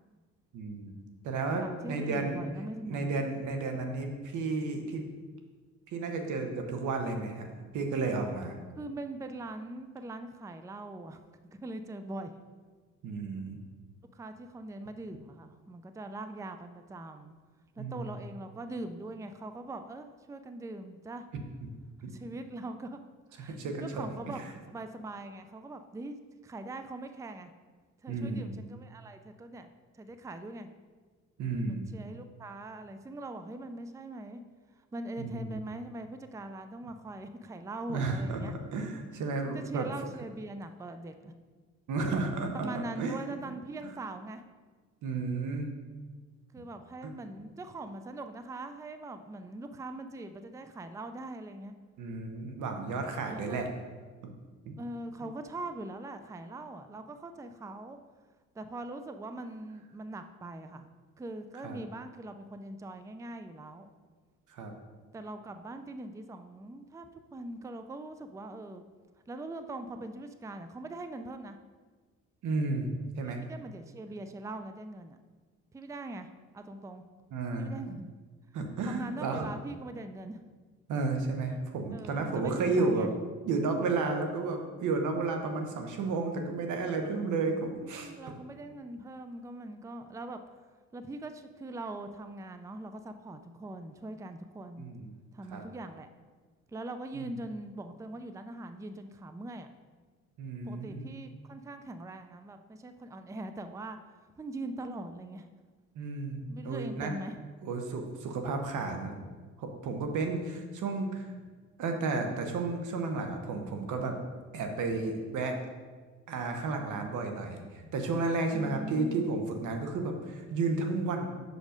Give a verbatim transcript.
อืมแสดงว่าในเดือนที่อยู่บ่อยก็ไม่ถึงกับในเดือนในเดือนนั้นนี้พี่ที่พี่น่าจะเจอเกือบทุกวันเลยไหมฮะพี่ก็เลยออกมาคือเป็นเป็นร้านเป็นร้านขายเหล้าอ่ะก็เลยเจอบ่อยอืมลูกค้าที่เขาเน้นมาดื่มอะค่ะมันก็จะลากยาวกันประจำแล้วอืตัวเราเองเรามก็ดื่มด้วยไงเขาก็บอกเออช่วยกันดื่มจ้ะชีวิตเราก็ช่วยช่วยกันชงเจ้าของเขาบอกสบายๆไงเขาก็แบบนี่ขายได้เขาไม่แคร์ไงเธออืช่วยดื่มฉันก็มไม่อะไรเธอก็เนี่ยเธอได้ขายด้วยไง อืมเหมือนเชียร์ให้ลูกค้าอะไรซึ่งเราบอกเฮ้ยมันไม่ใช่ไหมมันเอนเตอร์เทอืม นไปไหมทำไมผู้จัดการร้านต้องมาคอยขายเหล้าอะไรอย่างเงี้ย ใช่ไหมฉันจะเชีแบบ ยร์เหล้าเชียร์เบียร์หนักกว่าเด็กอะประมาณนั้นด้วยแล้วตอนพี่ยังสาวไงอืมคือแบบให้เหมือนเจ้าของมันสนุกนะคะให้แบบเหมือนลูกค้ามันจีบมันจะได้ขายเหล้าได้อะไรเงี้ยอืมหวังยอดขายเลยแหละเออเขาก็ชอบอยู่แล้วแหละขายเหล้าอ่ะเราก็เข้าใจเขาแต่พอรู้สึกว่ามันมันหนักไปอะค่ะคือก็มีบ้างครับคือเราเป็นคนเอนจอยง่ายๆอยู่แล้ว ครับแต่เรากลับบ้านตีหนึ่งตีสองแทบทุกวันก็เราก็รู้สึกว่าเออแล้วก็เรื่องตรงพอเป็นผู้จัดการเนี่ยเขาไม่ได้ให้เงินเพิ่มนะอืมใช่ไหมพี่ไม่ได้มาจากเชียร์เบียร์เชียร์เหล้านะได้เงินอ่ะพี่ไม่ได้ไงเอาตรงอ่ๆพี่ไม่ได้าเงินทำงานนอกแล้วเวลาพี่ก็ไม่ได้เงินเออใช่ไหมผมเออตอนนั้นผมก็จะไม่เคยอยู่แบบเหมือนกันไงอยู่นอกเวลาแล้วก็แบบอยู่นอกเวลาประมาณสองชั่วโมงแต่ก็ไม่ได้อะไรเพิ่มเลยผมเราก็ไม่ได้เงินเพิ่มก็มันก็แล้วแบบแล้วพี่ก็คือเราทำงานเนาะเราก็ซัพพอร์ตทุกคนช่วยกันทุกคนอืมคทำมารับทุกอย่างแหละแล้วเราก็ยืนจนอืมบอกเติมว่าอยู่ร้านอาหารยืนจนขาเมื่อยอะ อืปกติพี่มค่อนข้างแข็งแรงนะแบบไม่ใช่คนอ่อนแอแต่ว่ามันยืนตลอดอะไรเงี้ยอืมไม่รู้ตัวโอ้ยนั่นเองเป็นไหมโอ้ยสุสุขภาพขาดผมผมก็เป็นช่วงเออแต่แต่ช่วงช่วงหลังๆอะผมผมก็แบบแอบไปแวะอ่าข้างหลังร้านบ่อยหน่อยแต่ช่วงแรกๆใช่ไหมครับที่ที่ผมฝึกงานก็คือแบบยืนทั้งวัน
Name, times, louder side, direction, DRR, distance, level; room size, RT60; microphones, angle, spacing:
voice 1, 0.5-1.0 1.2-2.4 2.9-5.0 5.9-7.5 7.7-8.6 13.0-13.6 17.8-18.1 21.3-21.7 22.0-22.1 23.4-24.0 24.3-24.4 28.1-28.5 31.4-31.9 35.2-35.6 37.9-39.9 41.9-43.2 45.0-45.7 52.0-53.7 54.6-54.8 61.6-61.8 64.5-64.7 72.4-73.4 77.3-77.8 78.5-79.5 80.9-83.1 83.4-88.4 94.8-95.1 95.5-95.6 97.1-97.3 100.4-101.2 105.9-107.1 107.6-109.2 109.6-111.3 111.8-114.2 114.5-115.6 116.3-121.3, right 3 dB, 80° right, 4 dB, 1.1 m, -32 dB
voice 2, 1.6-3.1 8.8-11.2 11.5-12.3 14.1-17.3 17.8-21.3 22.1-23.0 23.3-26.2 26.4-27.5 28.0-29.7 30.0-30.7 31.7-34.4 34.8-38.6 39.4-41.3 42.5-44.4 46.5-51.7 53.3-53.7 54.8-58.0 58.5-60.9 61.2-63.9 65.1-68.8 69.3-71.6 73.2-75.2 75.7-76.3 76.5-77.0 77.6-78.1 78.8-80.5 81.4-81.6 81.9-83.1 87.8-90.4 90.9-94.8 95.3-96.1 96.7-99.7 100.7-104.0 104.4-105.5 106.5-107.4 118.5-119.3, right 2 dB, 10° right, 9 dB, 0.4 m, -42 dB
6.1 x 5.3 x 5.1 m, 1.4 s
cardioid pair, 90°, 30 cm